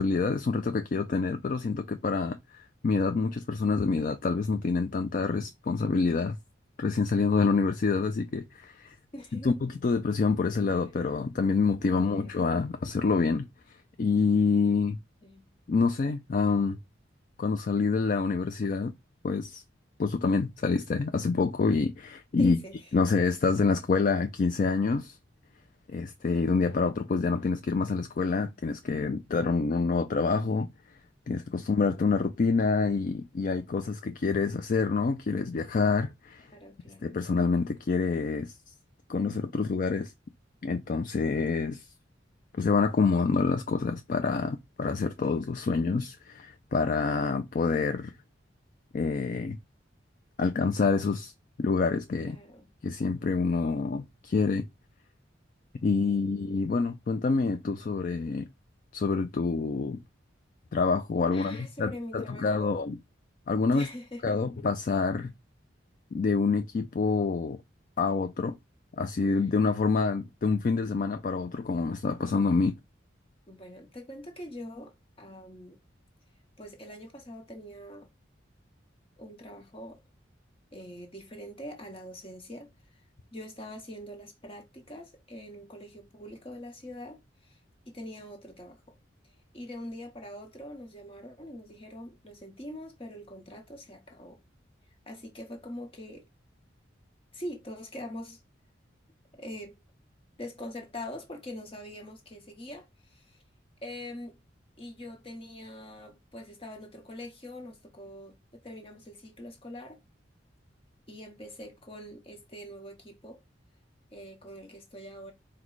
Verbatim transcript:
realidad es un reto que quiero tener, pero siento que para mi edad, muchas personas de mi edad tal vez no tienen tanta responsabilidad recién saliendo de la universidad, así que siento un poquito de presión por ese lado, pero también me motiva mucho a hacerlo bien. Y no sé, am, cuando salí de la universidad, pues, pues tú también saliste hace poco y, Sí, sí. y no sé, estás en la escuela quince años, este, y de un día para otro pues ya no tienes que ir más a la escuela, tienes que dar un, un nuevo trabajo, tienes que acostumbrarte a una rutina y, y hay cosas que quieres hacer, ¿no? Quieres viajar, Claro, claro. este, personalmente quieres conocer otros lugares, entonces pues se van acomodando las cosas para, para hacer todos los sueños, para poder eh, alcanzar esos lugares que, Claro. que siempre uno quiere. Y bueno, cuéntame tú sobre, sobre tu trabajo. ¿Alguna Ah, vez te ha, sobre mi te ha trabajo. tocado, alguna vez te ha tocado pasar de un equipo a otro? Así de una forma, de un fin de semana para otro, como me estaba pasando a mí. Bueno, te cuento que yo, am, pues el año pasado tenía un trabajo eh, diferente a la docencia. Yo estaba haciendo las prácticas en un colegio público de la ciudad y tenía otro trabajo. Y de un día para otro nos llamaron y nos dijeron, lo sentimos, pero el contrato se acabó. Así que fue como que, sí, todos quedamos eh, desconcertados porque no sabíamos qué seguía. Em, y yo tenía, pues estaba en otro colegio, nos tocó, terminamos el ciclo escolar y empecé con este nuevo equipo eh, con el que estoy ahora.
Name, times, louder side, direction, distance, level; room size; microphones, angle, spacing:
voice 1, 0.0-6.4 6.8-9.0 9.4-13.5 14.0-15.0 15.7-16.8 17.4-18.9 19.2-19.6 20.0-22.6 22.9-25.2 25.9-30.7 31.3-36.5 37.0-38.5 39.1-40.1 40.6-41.9 42.6-48.1 48.9-49.6 50.4-51.3 51.6-52.4 52.8-54.7 55.8-58.5 58.9-60.0 60.7-63.0 63.5-63.9 64.2-65.3 66.1-67.6 68.0-68.6 69.0-72.8, left 4 dB, 45° left, 0.4 m, -27 dB
voice 2, 9.1-9.5 11.9-12.4 15.2-15.5 22.4-22.9 31.6-31.7 36.5-37.1 52.2-52.7 56.0-56.3 61.3-62.8 63.7-64.4 73.5-75.8 76.6-78.1 79.2-80.0 80.7-82.7 83.3-87.6 87.8-89.0 89.5-94.4 95.1-96.3 97.3-98.4 99.3-99.8 100.4-103.4 103.8-104.4 104.8-110.0 111.1-113.4 114.1-115.3, left 1 dB, 30° left, 1.1 m, -43 dB
4.6 x 2.2 x 3.9 m
head